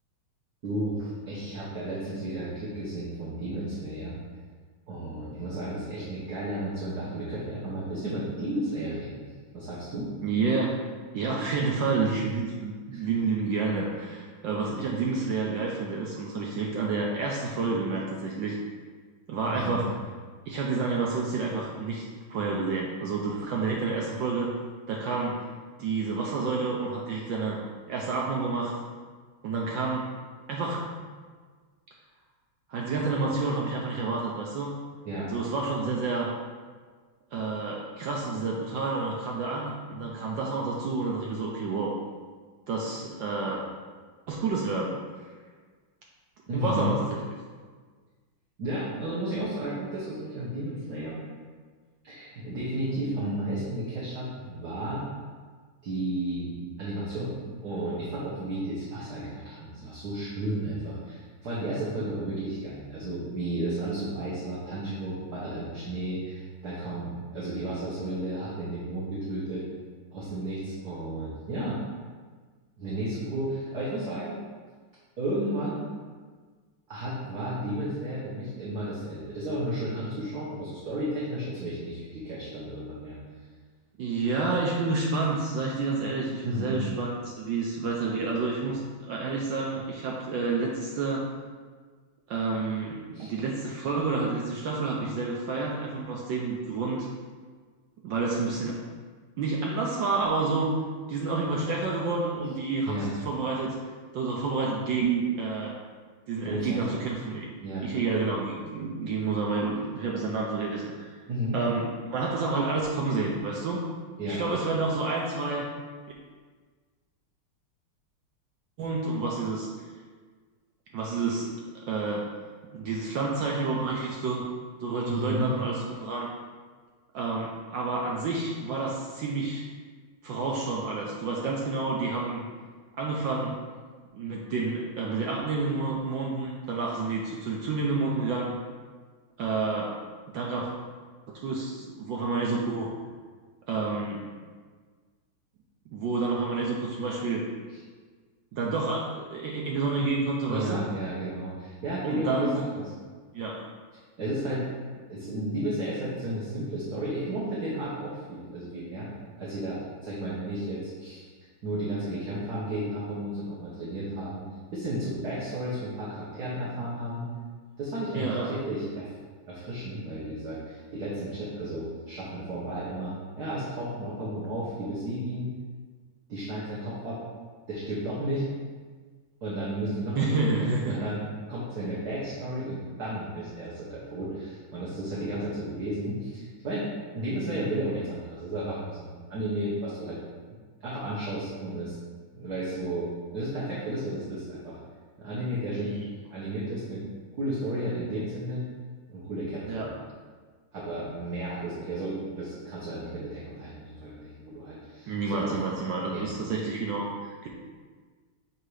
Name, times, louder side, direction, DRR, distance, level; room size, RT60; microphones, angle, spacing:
voice 1, 0.6-4.2 4.9-9.2 9.5-10.1 12.9-13.0 19.5-19.9 35.0-35.3 46.5-47.0 48.6-51.2 52.0-55.1 55.8-57.3 57.6-69.6 70.1-71.8 72.8-74.3 75.2-75.9 76.9-83.2 86.4-86.8 93.1-93.3 102.9-103.1 106.4-106.9 107.6-107.8 111.3-111.6 114.2-114.4 125.0-125.5 150.5-152.8 154.2-154.7 155.1-159.1 159.4-161.3 161.6-164.4 164.7-167.3 167.8-169.1 169.5-175.5 176.3-177.2 177.7-178.4 179.4-186.9 187.1-190.2 190.8-192.0 192.3-194.8 195.2-196.0 196.3-197.0 197.3-198.6 199.1-199.9 200.7-205.5 206.0-206.3, right 1 dB, 50° right, -8 dB, 1.6 m, -33 dB
voice 2, 10.2-10.7 11.1-18.6 19.3-19.9 20.5-22.0 22.3-24.5 24.9-25.4 25.8-27.6 27.9-28.7 29.4-30.1 30.5-30.8 32.7-34.7 35.3-36.3 37.3-41.9 42.7-43.6 44.3-44.9 46.5-47.2 84.0-91.2 92.3-97.1 98.0-98.8 99.4-100.7 101.1-103.7 104.1-105.8 106.3-107.4 107.8-111.1 111.5-113.8 114.2-115.7 118.8-119.7 120.9-122.3 122.7-124.4 124.8-126.3 127.1-129.6 130.2-132.4 133.0-133.5 134.1-138.5 139.4-140.0 140.3-140.7 141.3-142.9 143.7-144.2 145.9-147.4 148.5-150.8 152.0-152.6 153.3-153.7 168.1-168.5 180.2-180.9 195.7-196.0 199.7-199.9 205.1-207.3, right 4 dB, 70° right, -2 dB, 1.3 m, -29 dB
7.7 x 2.9 x 4.8 m, 1.5 s
omnidirectional pair, 2.4 m